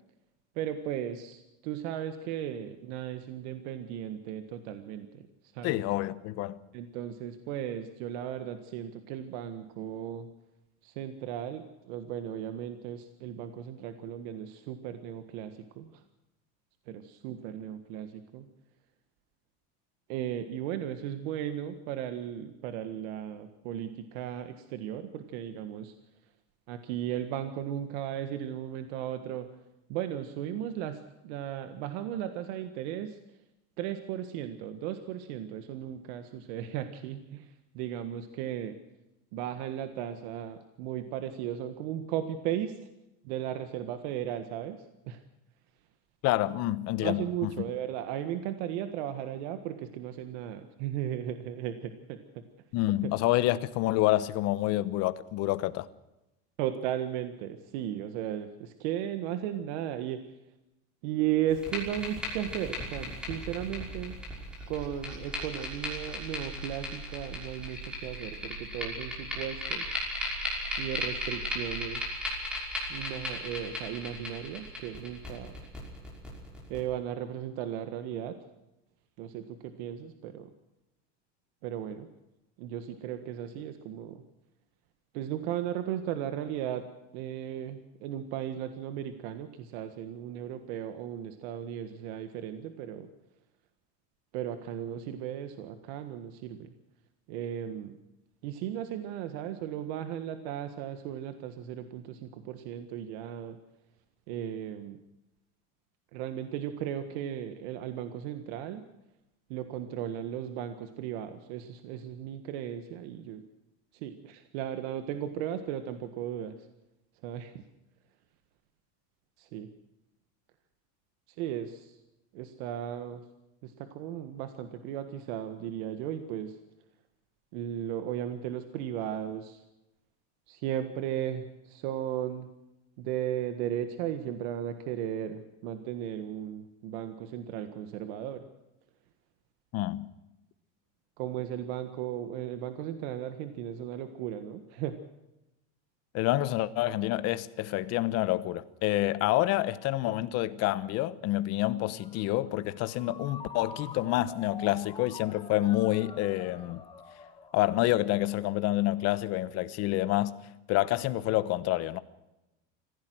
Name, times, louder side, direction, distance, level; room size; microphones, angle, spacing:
voice 1, 0.6-5.3 5.5-5.7 6.7-10.3 10.8-16.0 16.9-18.5 20.1-25.9 26.7-29.5 29.9-33.2 33.8-38.8 39.3-42.9 43.2-45.2 46.5-46.6 47.0-52.5 56.6-60.4 61.0-64.1 64.7-70.0 70.8-72.1 72.9-75.5 76.7-78.4 79.2-80.5 81.6-82.1 82.6-84.2 85.1-86.9 87.1-93.1 94.3-96.7 97.3-98.0 98.4-103.6 104.3-105.0 106.1-108.8 109.5-113.4 113.9-116.7 117.2-117.6 119.4-119.7 121.4-122.0 122.3-123.2 123.6-126.6 127.5-129.6 130.5-132.5 133.0-138.4 141.2-145.0, right 10 dB, 70° right, 1.7 m, -36 dB
voice 2, 5.6-6.6 46.2-47.5 52.7-55.9 139.7-140.1 146.1-156.8 157.5-160.3 160.7-162.0, left 16 dB, 45° left, 1.1 m, -28 dB
sound 1, 61.5-76.8, left 1 dB, 5° right, 5.8 m, -37 dB
Ringtone, 152.0-159.5, left 5 dB, 15° left, 2.0 m, -47 dB
25.5 x 16.0 x 6.3 m
cardioid pair, 160°, 34 cm